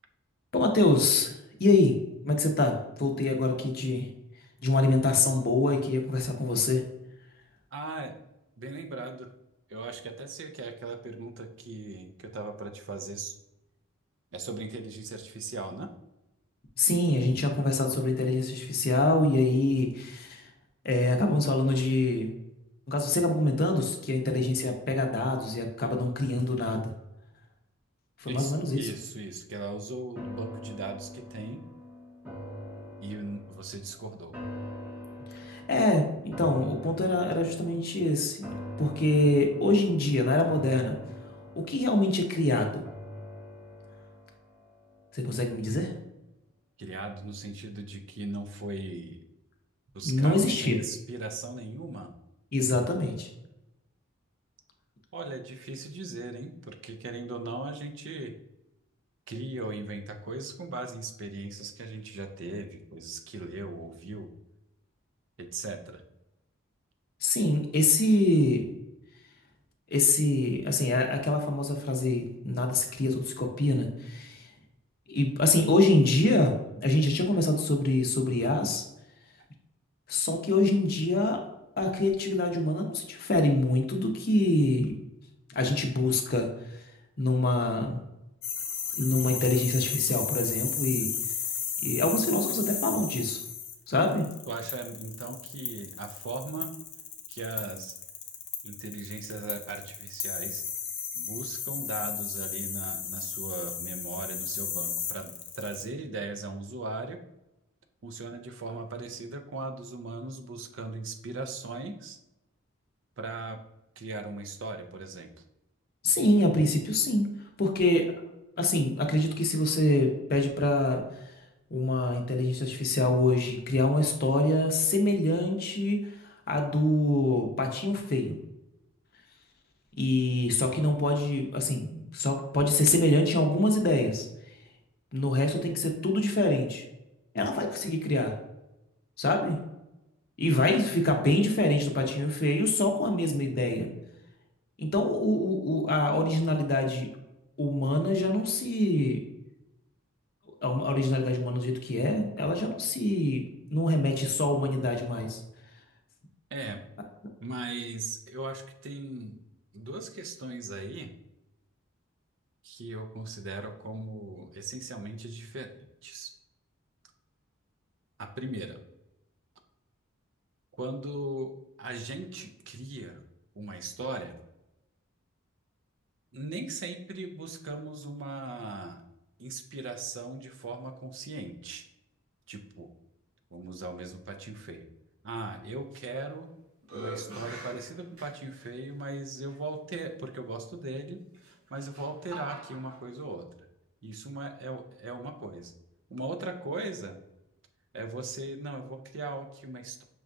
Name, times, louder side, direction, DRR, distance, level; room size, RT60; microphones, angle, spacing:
voice 1, 0.5-1.3 1.6-2.0 2.2-4.1 4.6-6.8 16.8-20.4 20.8-22.3 22.9-26.9 28.2-28.8 35.3-41.0 41.6-42.8 45.1-45.9 50.0-50.8 52.5-53.3 67.2-68.6 69.9-74.4 75.1-76.5 76.8-78.8 80.1-81.4 81.8-84.9 85.5-86.5 87.2-88.0 89.0-91.1 91.8-93.4 93.9-94.3 116.0-117.3 117.6-118.0 118.6-121.0 121.7-126.0 126.5-128.4 130.0-134.3 135.1-136.8 137.3-138.3 139.2-139.6 140.4-143.9 144.8-147.1 147.6-149.2 150.6-153.4 153.7-155.4, left 2 dB, 45° left, 3 dB, 0.6 m, -25 dB
voice 2, 7.7-8.1 8.6-9.3 9.7-13.4 14.3-15.9 28.3-31.6 33.0-34.4 46.8-49.2 49.9-52.1 55.1-58.3 59.3-64.3 65.4-66.0 94.5-96.7 97.3-97.9 98.6-100.6 101.1-107.2 108.0-112.2 113.2-113.6 114.0-115.3 156.5-156.8 157.4-159.3 159.7-161.1 162.6-165.7 166.0-166.3 168.2-168.8 170.8-171.5 171.8-173.2 173.6-174.3 176.3-179.0 179.4-181.9 182.5-182.9 183.5-184.9 185.2-186.5 186.9-193.4 194.0-195.7 196.1-197.2 197.9-200.0, right 2 dB, 60° right, 6 dB, 0.5 m, -38 dB
sound 1, 30.2-45.5 45.8-45.9, left 1 dB, 10° right, 0.5 m, -44 dB
sound 2, 88.4-105.8, left 7 dB, 90° left, 0.7 m, -34 dB
sound 3, 186.0-186.5 186.8-188.7 189.5-189.6 191.3-193.0, right 2 dB, 90° right, 0.8 m, -44 dB
6.1 x 2.3 x 2.5 m, 0.89 s
head